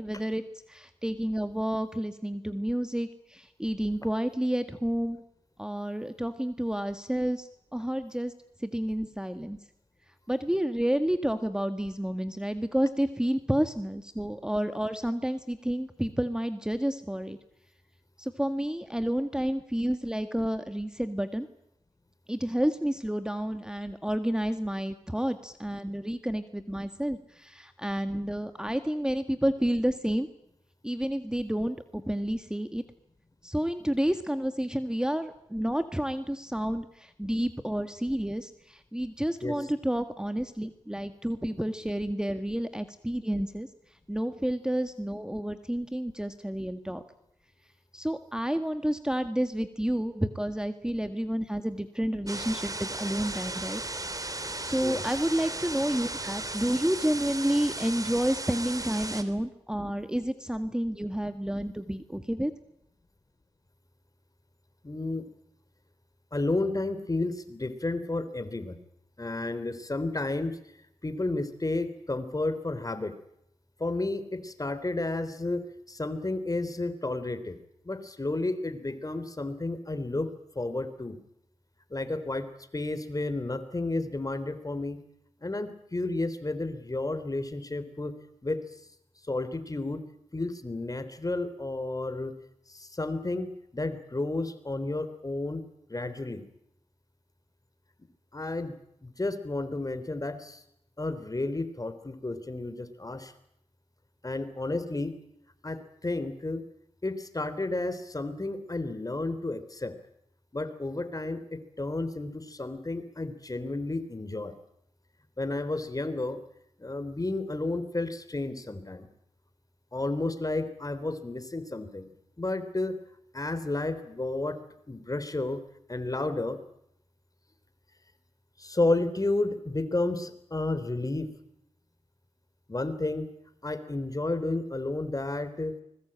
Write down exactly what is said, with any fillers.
whether it's taking a walk, listening to music, eating quietly at home, or talking to ourselves, or just sitting in silence. But we rarely talk about these moments, right? Because they feel personal. So, or or sometimes we think people might judge us for it. So for me, alone time feels like a reset button. It helps me slow down and organize my thoughts and reconnect with myself. And uh, I think many people feel the same, even if they don't openly say it. So, in today's conversation, we are not trying to sound deep or serious. We just want Yes. to talk honestly, like two people sharing their real experiences. No filters, no overthinking, just a real talk. So, I want to start this with you because I feel everyone has a different relationship with alone time, right? So I would like to know you that do you genuinely enjoy spending time alone, or is it something you have learned to be okay with? Mm, Alone time feels different for everyone, and sometimes people mistake comfort for habit. For me, it started as uh, something is uh, tolerated, but slowly it becomes something I look forward to, like a quiet space where nothing is demanded for me. And I'm curious whether your relationship uh, with solitude feels natural or something that grows on your own gradually. I just want to mention that's a really thoughtful question you just asked. And honestly, I think it started as something I learned to accept. But over time, it turns into something I genuinely enjoy. When I was younger, uh, being alone felt strange sometimes, almost like I was missing something. But uh, as life got brusher and louder, solitude becomes a relief. One thing I enjoy doing alone that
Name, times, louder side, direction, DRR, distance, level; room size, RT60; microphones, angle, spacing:
voice 1, 0.0-5.2 5.6-8.3 8.6-9.6 10.3-17.4 18.2-21.5 22.3-30.3 30.8-32.8 33.4-43.7 44.1-47.0 47.9-53.8 54.1-62.5, equal, 5° right, 9 dB, 1.7 m, -30 dB
sound 1, 52.3-59.2, right 2 dB, 30° right, 3.0 m, -36 dB
voice 2, 64.8-65.3 66.3-68.8 69.2-70.6 71.0-73.1 73.8-77.6 77.8-80.3 80.5-81.2 81.9-85.0 85.4-88.1 88.4-88.6 89.3-90.0 90.3-92.4 92.7-93.5 93.7-95.6 95.9-96.4 98.3-98.7 99.0-100.6 101.0-103.3 104.2-105.1 105.6-106.6 107.0-110.0 110.5-114.6 115.4-116.4 116.8-119.1 119.9-122.1 122.4-123.0 123.3-124.6 124.9-125.6 125.9-126.6 128.6-131.3 132.7-133.3 133.6-135.8, left 2 dB, 30° left, 12 dB, 3.4 m, -31 dB
24.5 x 21.0 x 8.9 m, 0.76 s
cardioid pair, 45°, 11 cm